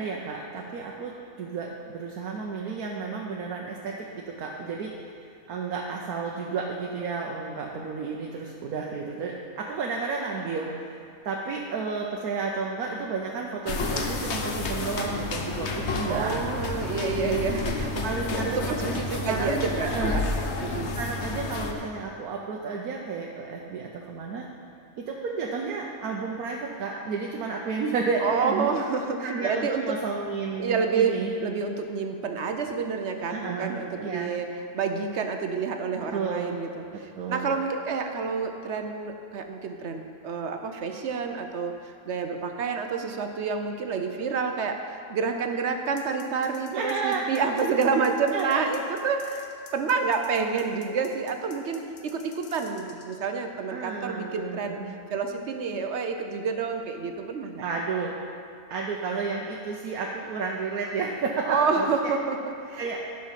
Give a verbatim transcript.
ya Kak, tapi aku juga berusaha memilih yang memang beneran estetik gitu Kak. Jadi enggak asal juga gitu ya, enggak peduli ini terus udah gitu. Aku kadang-kadang ambil, tapi uh, percaya atau enggak itu banyak kan foto itu cuma kesimpan doang gitu. Itu enggak. Iya iya iya. Paling untuk spesifik aja aja kan. Karena aja kalau misalnya aku upload aja kayak ke F B atau kemana, itu pun jatuhnya album private Kak, jadi cuma aku yang ada. Oh, berarti untuk kosongin. Iya lebih ini. lebih untuk nyimpen aja sebenarnya kan, uh, bukan untuk iya. dibagikan atau dilihat oleh orang betul, lain gitu. Betul. Nah kalau mungkin kayak kalau tren kayak mungkin tren uh, apa fashion atau gaya berpakaian atau sesuatu yang mungkin lagi viral kayak gerakan-gerakan tari-tari, tari apa segala macam, nah itu tuh pernah nggak pengen juga sih atau mungkin ikut-ikutan misalnya teman kantor bikin tren velocity nih, oh ikut juga dong kayak gitu pernah nggak? Aduh, aduh kalau yang itu sih aku kurang relate ya. Oh, kayak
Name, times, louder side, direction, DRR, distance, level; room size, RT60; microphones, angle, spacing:
voice 1, 0.0-4.9 5.5-16.4 17.1-17.4 18.0-18.9 19.2-20.2 21.0-24.5 25.0-28.7 29.2-31.4 33.3-34.3 36.0-36.6 36.9-37.5 46.7-47.4 48.3-48.7 53.7-55.0 57.6-58.1 58.7-62.1 62.8-63.0, right 4 dB, 80° right, -1 dB, 1.3 m, -32 dB
sound 1, 13.7-21.7, left 3 dB, 55° left, 1.0 m, -30 dB
voice 2, 16.0-17.9 18.4-20.2 20.6-20.9 28.2-30.0 30.6-34.5 34.7-36.8 37.3-54.8 55.1-57.6 61.5-62.9, right 5 dB, 60° right, 5 dB, 0.8 m, -28 dB
sound 2, 46.0-53.3, left 6 dB, 90° left, 1.4 m, -51 dB
11.5 x 5.6 x 5.8 m, 2.4 s
omnidirectional pair, 1.6 m